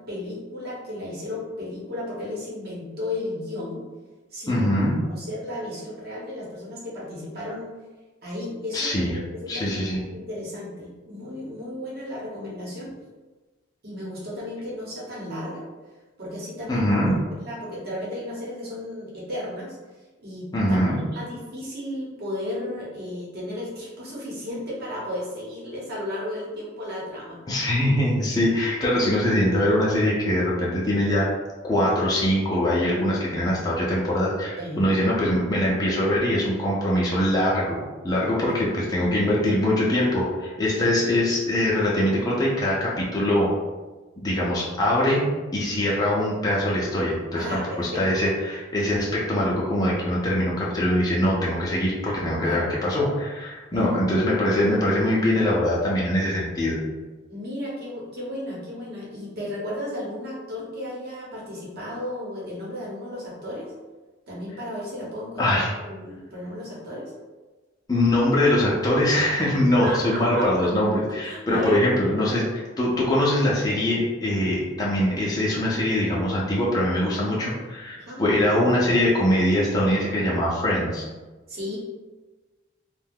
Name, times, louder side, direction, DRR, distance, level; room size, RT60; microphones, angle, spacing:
voice 1, 0.0-3.8 4.3-4.7 5.1-7.7 8.2-12.9 13.8-15.7 16.2-17.1 17.4-19.8 20.2-27.4 34.6-34.8 38.7-39.0 40.7-40.8 47.3-48.3 52.4-52.7 53.7-54.0 57.3-63.7 64.3-67.1 69.8-70.7 71.2-71.8 78.0-78.2 81.5-81.8, left 1 dB, 55° right, -5 dB, 1.0 m, -34 dB
voice 2, 4.5-5.0 8.7-9.2 9.5-10.0 16.7-17.2 20.5-21.0 27.5-31.3 31.6-43.5 44.2-45.2 45.5-56.8 65.4-65.7 67.9-81.1, left 1 dB, 20° left, -5 dB, 0.5 m, -23 dB
2.5 x 2.2 x 3.4 m, 1.2 s
head